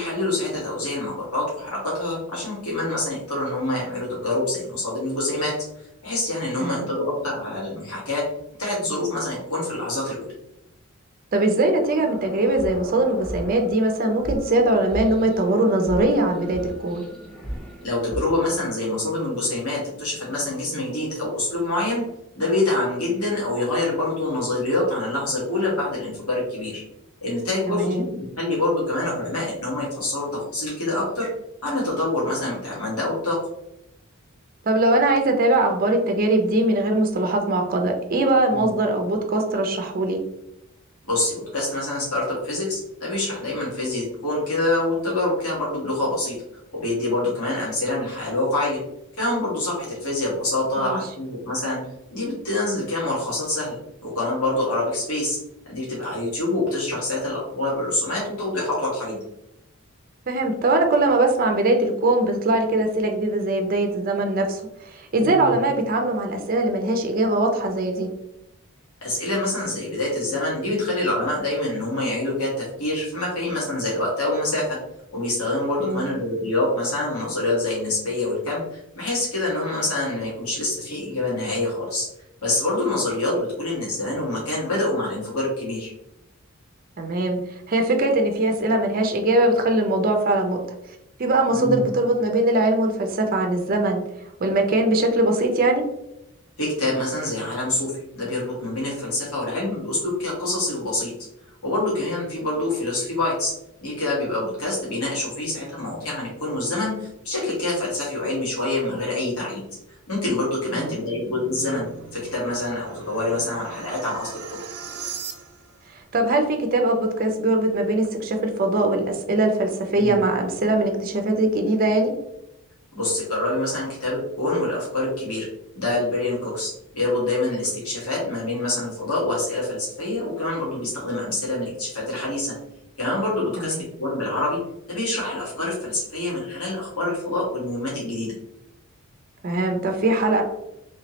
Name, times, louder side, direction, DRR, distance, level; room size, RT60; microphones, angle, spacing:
voice 1, 0.0-5.5 6.0-8.2 8.6-10.3 17.8-22.0 22.4-26.8 27.2-31.3 31.6-33.4 38.5-38.7 41.0-46.4 46.7-48.8 49.2-51.8 52.1-55.4 55.7-59.2 65.2-65.5 69.0-74.8 75.1-82.1 82.4-85.9 91.5-91.8 96.6-101.1 101.6-103.5 103.8-109.6 110.1-114.4 119.9-120.1 122.9-125.5 125.7-132.5 133.0-134.6 134.9-138.3, left 2 dB, 90° left, -6 dB, 1.5 m, -26 dB
voice 2, 11.3-17.0 27.7-28.0 34.7-40.2 50.8-51.0 60.3-64.6 64.9-68.1 75.8-76.1 87.0-87.4 87.7-90.6 91.2-94.0 94.4-95.8 110.7-110.9 115.9-122.1 133.6-133.8 139.4-140.4, right 2 dB, 40° right, 4 dB, 0.5 m, -21 dB
sound 1, 11.9-18.2, equal, ahead, 0.7 m, -36 dB
sound 2, 110.8-115.8, right 6 dB, 90° right, 0.5 m, -39 dB
3.3 x 3.0 x 2.8 m, 0.84 s
head